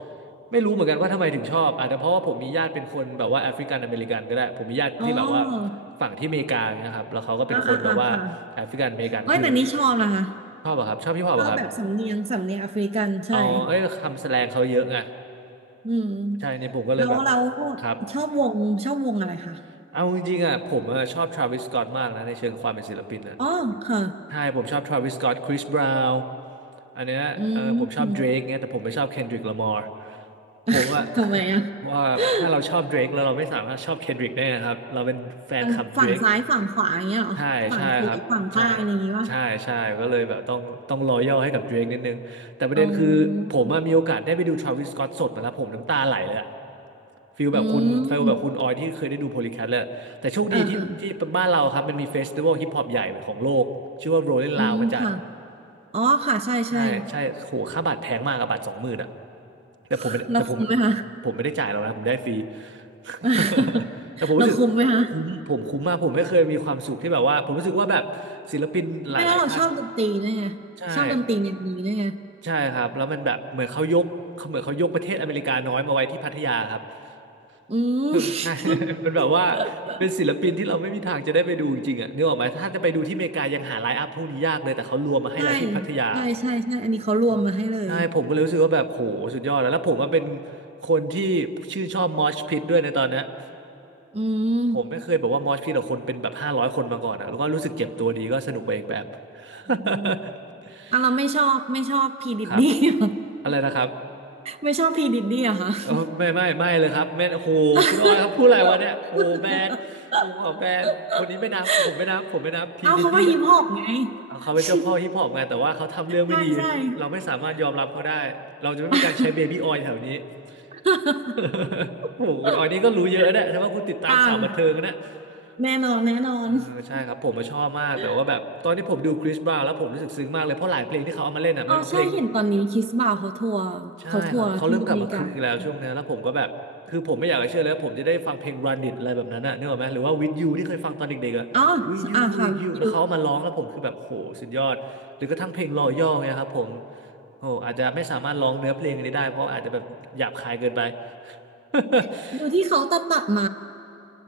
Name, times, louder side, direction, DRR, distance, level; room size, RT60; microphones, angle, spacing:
voice 1, 0.5-5.5 6.0-8.2 8.6-9.5 10.6-11.6 13.3-15.1 16.4-17.2 17.8-17.9 19.9-23.3 24.3-26.2 26.9-30.2 30.7-31.3 31.8-36.2 37.4-38.2 38.6-38.8 39.2-46.4 47.4-53.7 54.0-55.1 56.7-59.1 59.9-60.7 61.2-62.8 63.0-63.8 64.2-64.6 65.1-69.6 70.8-71.2 72.4-74.1 74.4-76.8 78.1-79.6 80.0-86.2 87.9-90.4 90.8-93.3 94.7-99.0 99.3-100.2 100.7-100.9 102.4-102.6 103.4-103.9 105.8-109.7 110.2-110.9 111.2-113.3 114.3-116.7 117.0-120.2 121.4-121.9 122.2-124.9 126.6-132.2 134.0-136.5 136.9-141.5 141.9-146.8 147.4-150.9 151.2-151.4 151.7-152.4, right 3 dB, 80° right, 8 dB, 1.1 m, -24 dB
voice 2, 5.0-5.7 7.5-8.3 9.3-10.3 11.4-13.6 15.8-16.4 17.0-19.6 23.4-24.1 27.4-28.2 30.7-31.7 32.2-32.5 35.6-37.4 37.7-39.3 42.8-43.7 47.5-48.3 50.5-51.0 54.6-55.2 55.9-57.0 60.0-61.0 63.2-63.8 64.2-65.2 69.2-70.6 70.9-72.2 77.7-78.8 79.2-79.3 79.5-80.1 85.4-85.8 86.1-88.1 94.1-94.8 99.8-100.1 100.9-103.2 104.4-106.0 107.7-108.2 108.6-108.8 109.2-109.8 110.1-110.4 110.8-111.3 111.6-112.0 112.8-114.2 114.6-114.9 116.3-117.0 118.9-119.3 120.7-121.4 122.4-122.6 123.2-123.3 124.1-124.5 125.6-127.0 128.0-128.2 131.7-135.3 141.5-141.9 142.1-143.0 152.4-153.5, right 3 dB, 35° right, 9 dB, 0.7 m, -23 dB
28.5 x 18.0 x 9.5 m, 2.9 s
head